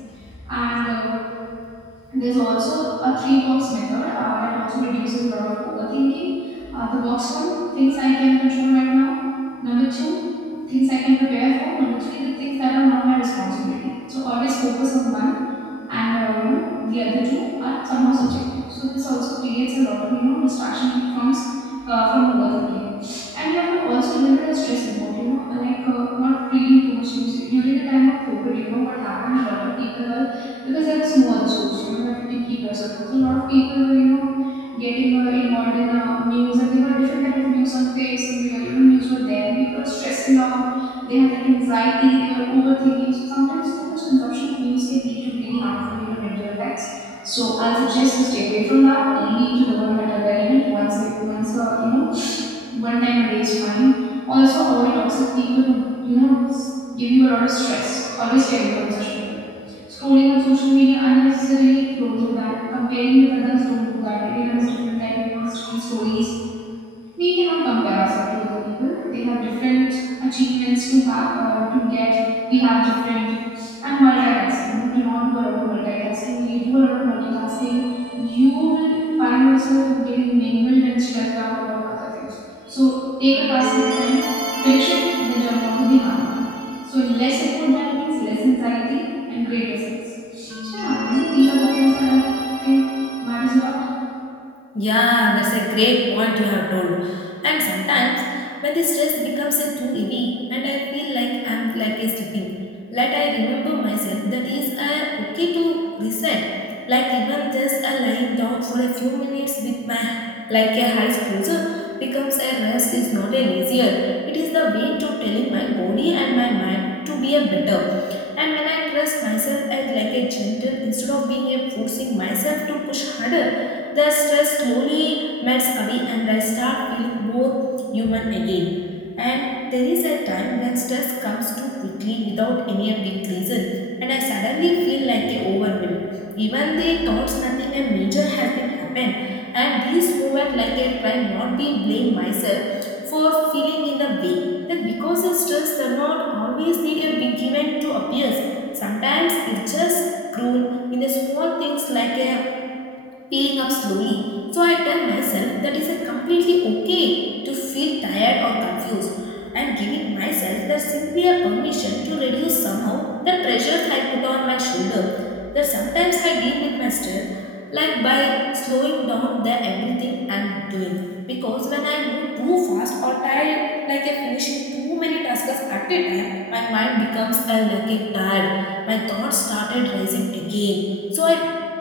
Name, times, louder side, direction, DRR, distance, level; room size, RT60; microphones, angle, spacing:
voice 1, 0.5-1.5 2.1-9.2 9.6-10.3 10.7-15.4 15.9-52.4 52.7-66.3 67.2-77.9 78.2-82.4 82.6-84.3 84.6-86.5 86.8-90.0 90.3-92.3 92.6-92.9 93.2-93.9, right 1 dB, 20° right, -8 dB, 0.6 m, -19 dB
sound 1, 77.5-79.3 83.3-87.7 88.0-88.1 90.5-93.8, right 1 dB, 80° right, 0.8 m, -29 dB
voice 2, 94.7-102.6 102.9-106.5 106.9-127.6 127.9-128.8 129.2-136.0 136.4-144.4 144.7-150.1 150.3-152.5 153.3-165.2 165.5-171.0 171.3-181.5, left 1 dB, 25° left, 0 dB, 0.3 m, -21 dB
5.1 x 2.3 x 2.5 m, 2.5 s
head